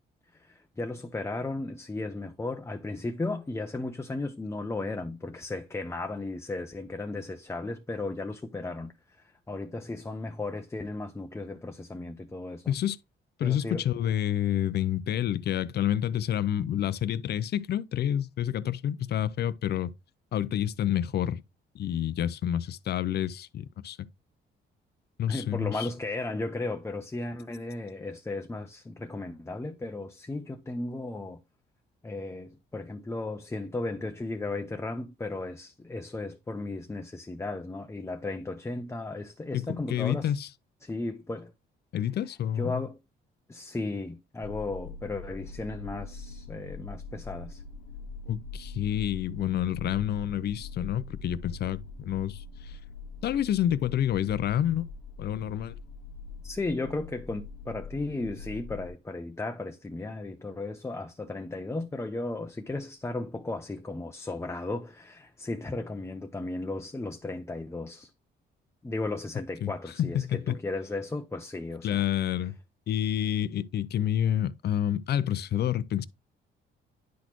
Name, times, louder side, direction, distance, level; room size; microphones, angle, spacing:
voice 1, 0.3-12.7 13.4-13.9 25.3-31.4 32.0-40.3 40.8-41.5 42.5-43.0 43.5-47.6 56.4-68.1 68.8-72.0, left 2 dB, 15° left, 0.6 m, -35 dB
voice 2, 13.4-19.9 20.3-21.4 21.7-24.1 25.2-25.9 39.5-40.5 41.9-42.9 48.3-52.8 53.2-54.8 55.2-55.7 69.6-69.7 70.0-70.6 71.8-72.5 72.9-76.0, left 10 dB, 55° left, 0.5 m, -28 dB
sound 1, 44.4-58.9, left 4 dB, 75° left, 1.0 m, -43 dB
10.5 x 4.1 x 3.0 m
cardioid pair, 90°, 20 cm